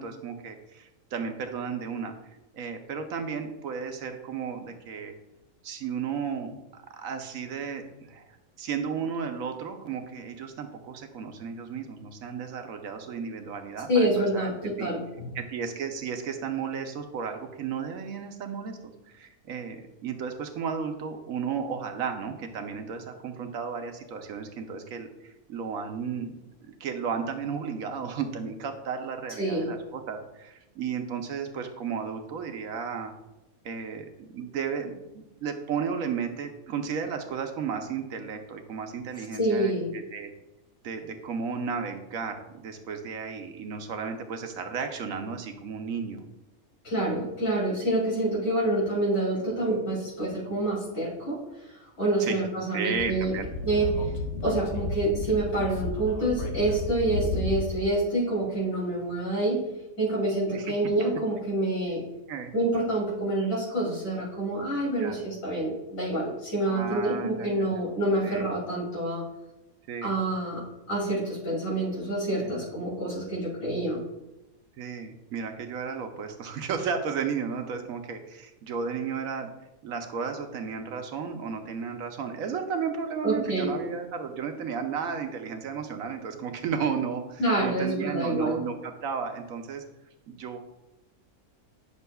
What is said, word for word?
entonces como que también perdonan de una. Eh, pero también puede ser como de que si uno así de, siendo uno del otro, como que ellos tampoco se conocen ellos mismos, no se han desarrollado su individualidad Sí, para es entonces saber verdad, que sí, total. que si es que, si es que están molestos por algo que no deberían estar molestos. Eh, y entonces, pues como adulto, uno ojalá, ¿no? Que también entonces ha confrontado varias situaciones que entonces que lo han, que lo han también obligado también captar la realidad de las Sí, cosas. Y entonces, pues como adulto diría, eh, debe, le pone o le mete, considera las cosas con más intelecto y con más inteligencia de, de, sí, de- de- de cómo navegar después de ahí y no solamente pues estar reaccionando así como un niño. claro, claro, sino que siento que igual uno también de adulto también a veces puede ser como más terco, o no sé, me Sí, pasa a mí sí, que, también. que, o sea, como que si me paro en un punto es esto y esto y esto y esto, y como que no me muevo de ahí. En cambio, siento que de niña como que me, Eh, me importaba un poco menos las cosas, era como, ay, bueno, ya. sí, está bien, da igual. Si me va a entender, Ah, como ya, que ya, ya. no, no me Sí, aferraba tanto a, sí, a, a ciertos pensamientos o a ciertas como cosas que yo creía. sí. Mira que yo era lo opuesto. O sea, pues de niño, ¿no? Entonces, como que yo de niño era, las cosas o tenían razón o no tenían razón. Eso es también problema mío, Ok, que yo no había desarrollado, yo no tenía nada de inteligencia emocional, entonces como que no, no, no claro, es tenía, verdad, no, no, igual. no captaba. Entonces, yo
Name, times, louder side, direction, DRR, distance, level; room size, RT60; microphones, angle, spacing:
voice 1, 0.0-2.1 2.5-5.1 5.6-6.5 6.9-8.3 8.6-14.5 14.8-14.9 15.3-26.4 26.7-33.1 33.6-40.3 40.8-46.3 52.2-52.4 52.7-53.5 60.5-60.7 62.3-62.5 65.0-65.2 66.7-67.9 68.2-68.5 69.9-70.2 72.4-72.6 74.8-79.5 79.8-89.8 90.3-90.6, right 6 dB, 70° right, 5 dB, 1.1 m, -34 dB
voice 2, 13.9-15.3 29.4-29.7 39.3-39.9 46.8-53.3 53.6-54.1 54.4-59.6 60.0-62.0 62.5-69.2 70.0-74.0 83.2-83.7 87.4-88.6, right 1 dB, 85° left, -5 dB, 3.2 m, -27 dB
Speech / Wind, 53.0-57.9, left 3 dB, 55° left, 1.0 m, -32 dB
9.5 x 6.2 x 2.2 m, 0.97 s
omnidirectional pair, 1.5 m